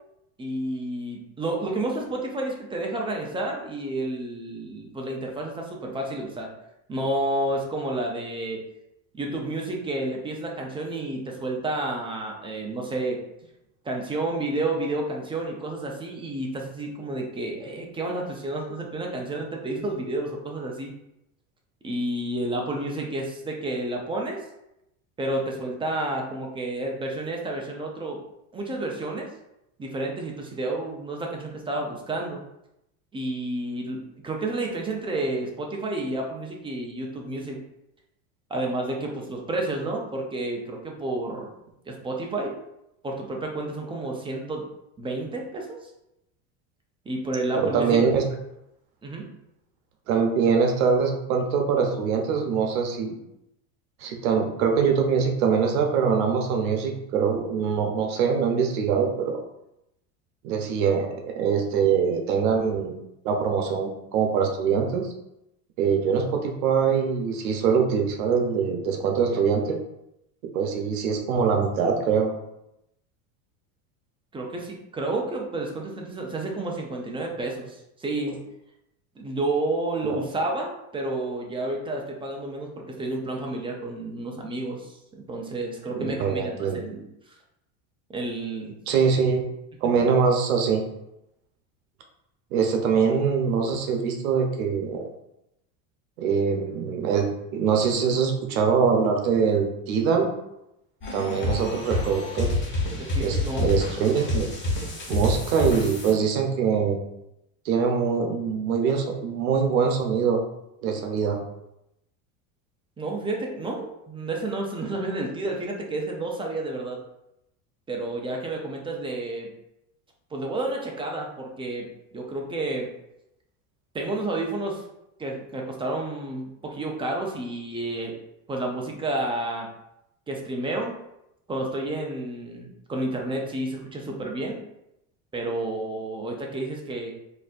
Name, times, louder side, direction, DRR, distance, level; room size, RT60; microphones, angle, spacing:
voice 1, 0.4-6.5 6.9-8.6 9.1-13.2 13.8-20.9 21.8-24.4 25.2-28.2 28.5-29.3 29.8-32.4 33.1-37.6 38.5-41.5 41.9-42.5 43.0-44.7 45.0-45.9 47.1-48.0 49.0-49.3 74.3-78.4 79.2-87.1 88.1-88.8 103.0-103.9 113.0-117.0 117.9-119.5 120.3-122.9 123.9-124.8 125.2-128.1 128.5-129.7 130.3-130.9 131.5-134.6 135.3-137.1, right 2 dB, 15° right, 0 dB, 0.5 m, -30 dB
voice 2, 47.5-48.2 50.1-53.1 54.0-59.4 60.4-63.0 63.2-65.1 65.8-69.8 70.5-72.3 80.1-80.2 85.9-86.8 88.9-89.4 89.8-90.8 92.5-95.0 96.2-100.3 101.1-102.5 103.2-104.6 105.1-107.0 107.6-110.4 110.8-111.4, right 6 dB, 85° right, 3 dB, 0.8 m, -23 dB
Cool Loop, 101.0-106.1, left 2 dB, 30° left, 1.2 m, -28 dB
4.1 x 2.7 x 2.5 m, 0.84 s
supercardioid pair, 120°, 41 cm